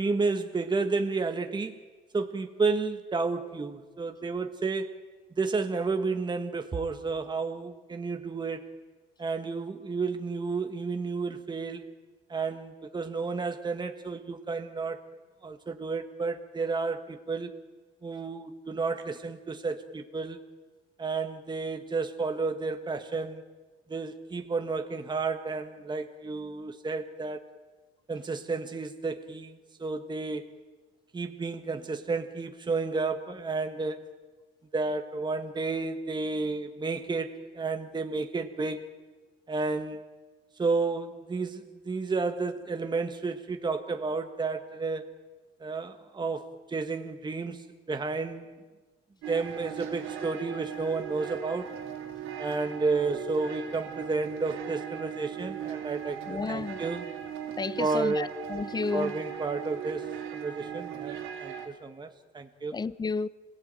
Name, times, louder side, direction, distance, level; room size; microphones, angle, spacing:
voice 1, 0.0-1.8 2.1-4.9 5.4-8.7 9.2-11.9 12.3-15.0 15.4-17.5 18.0-20.4 21.0-23.4 23.9-27.5 28.1-30.5 31.1-34.1 34.7-38.9 39.5-40.0 40.6-45.0 45.6-48.6 49.3-51.7 52.4-57.1 57.8-58.3 58.9-62.7, right 4 dB, 20° right, 1.6 m, -31 dB
sound 1, 49.2-61.7, right 9 dB, 80° right, 3.5 m, -38 dB
voice 2, 56.3-56.8 57.6-59.1 62.7-63.3, left 4 dB, 20° left, 0.8 m, -32 dB
27.0 x 18.5 x 9.0 m
cardioid pair, 100°, 21 cm